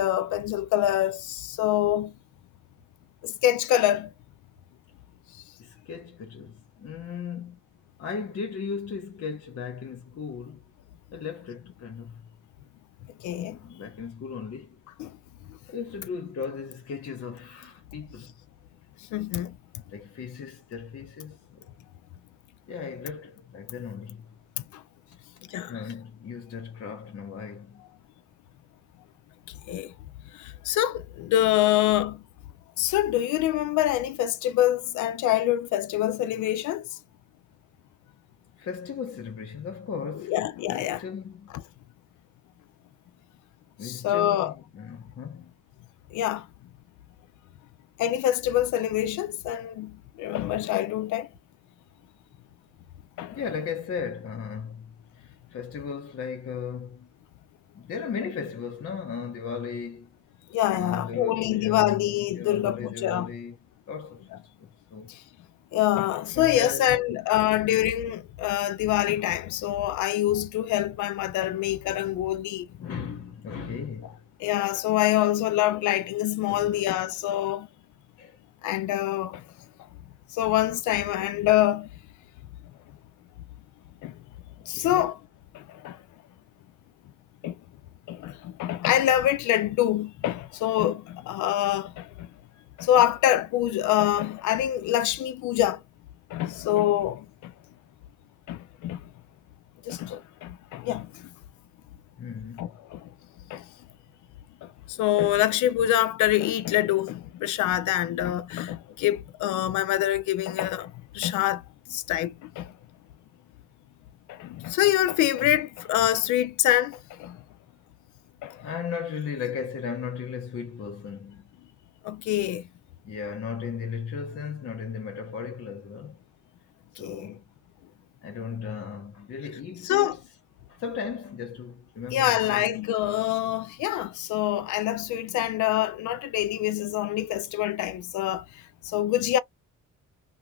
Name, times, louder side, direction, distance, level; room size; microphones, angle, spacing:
voice 1, 0.0-2.1 3.2-4.1 13.2-13.6 15.0-15.2 19.1-19.5 24.7-24.8 25.5-25.8 29.5-29.9 30.3-32.2 32.8-36.9 40.3-41.0 43.8-44.5 46.1-46.5 48.0-51.3 53.2-53.4 60.5-63.3 65.1-65.2 65.7-72.7 74.4-77.7 78.6-79.4 80.3-81.9 84.0-84.2 84.7-85.2 85.5-86.0 87.4-87.6 88.1-92.3 92.8-95.8 96.3-97.5 98.5-99.0 99.8-101.3 102.6-103.1 103.5-103.7 104.6-111.6 111.9-112.7 114.3-117.4 118.4-118.7 122.0-122.7 127.0-127.4 129.8-130.2 132.1-139.4, left 13 dB, 75° left, 0.5 m, -25 dB
voice 2, 5.6-7.6 8.0-10.6 11.1-12.3 13.4-14.8 15.7-18.3 19.9-21.7 22.7-24.4 25.1-25.2 25.7-27.8 38.6-40.4 40.6-41.6 43.8-45.5 53.3-57.1 57.7-60.1 60.7-63.6 63.9-65.2 66.3-67.0 67.6-67.7 71.9-72.2 72.6-74.3 76.5-76.9 78.2-78.4 84.7-85.0 92.5-92.6 102.2-102.8 118.6-121.5 123.0-126.2 126.9-127.5 128.2-130.2 130.7-132.7, left 6 dB, 55° left, 0.9 m, -36 dB
2.8 x 2.1 x 2.3 m
cardioid pair, 90°, 30 cm